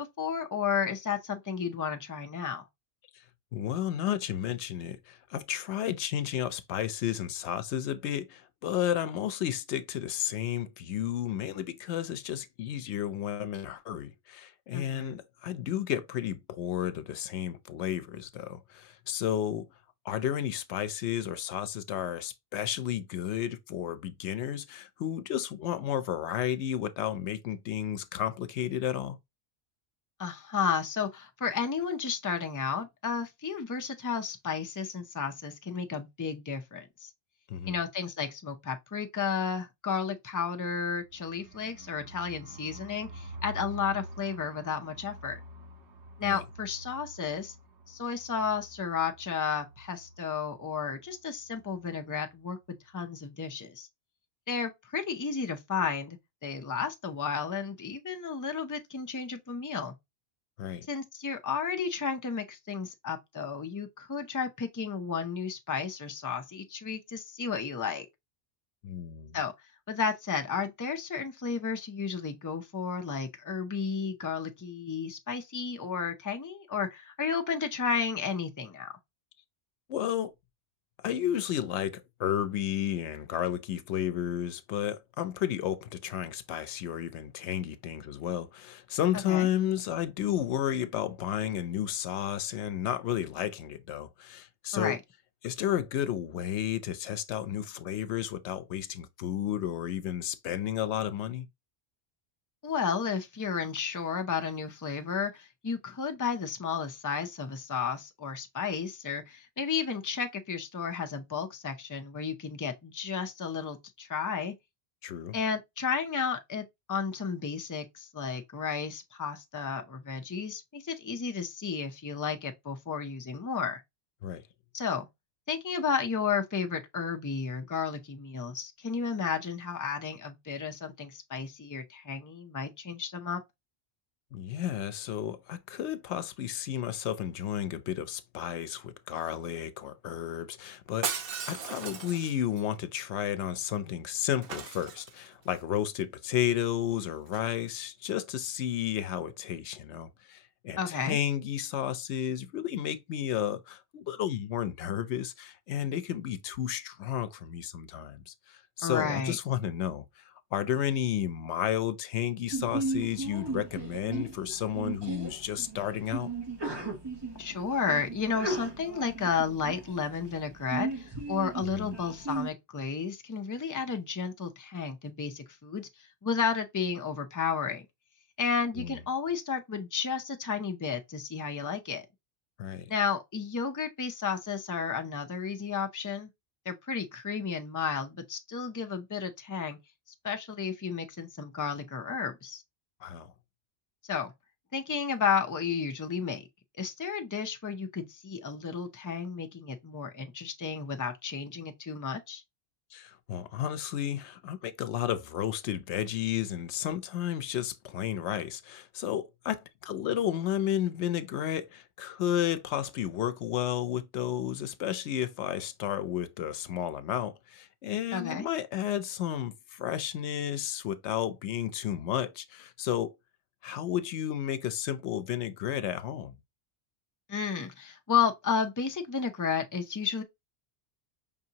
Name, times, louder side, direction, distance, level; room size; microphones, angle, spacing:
voice 1, 0.0-2.7 14.7-15.2 30.2-37.1 37.7-45.4 46.2-47.5 47.9-53.9 54.5-59.9 60.9-68.1 69.3-69.5 69.9-78.9 89.1-89.5 94.7-95.0 102.6-114.5 115.3-123.8 124.7-125.1 125.5-133.4 150.8-151.2 158.8-159.4 167.4-177.8 178.4-182.1 182.9-186.3 186.7-189.8 190.2-192.6 194.1-194.3 194.7-196.5 196.8-202.4 218.1-218.5 227.3-230.2, left 6 dB, 30° left, 0.3 m, -32 dB
voice 2, 3.5-19.7 20.0-29.2 37.5-37.8 46.2-46.4 60.6-60.9 68.8-69.4 79.9-80.3 81.0-95.0 95.4-101.5 115.0-115.3 124.2-124.4 134.3-166.3 171.6-171.9 178.8-179.0 182.6-182.9 193.0-193.3 202.9-223.2 223.6-226.3, left 11 dB, 90° left, 0.9 m, -32 dB
sound 1, 41.0-50.8 51.0-51.2 51.4-51.9, equal, 90° right, 1.0 m, -47 dB
Shatter, 141.0-142.6 144.4-145.5 147.3-147.5, right 6 dB, 65° right, 0.8 m, -36 dB
Sneeze, 162.5-172.5, right 3 dB, 25° right, 0.9 m, -36 dB
5.3 x 2.8 x 2.7 m
omnidirectional pair, 1.1 m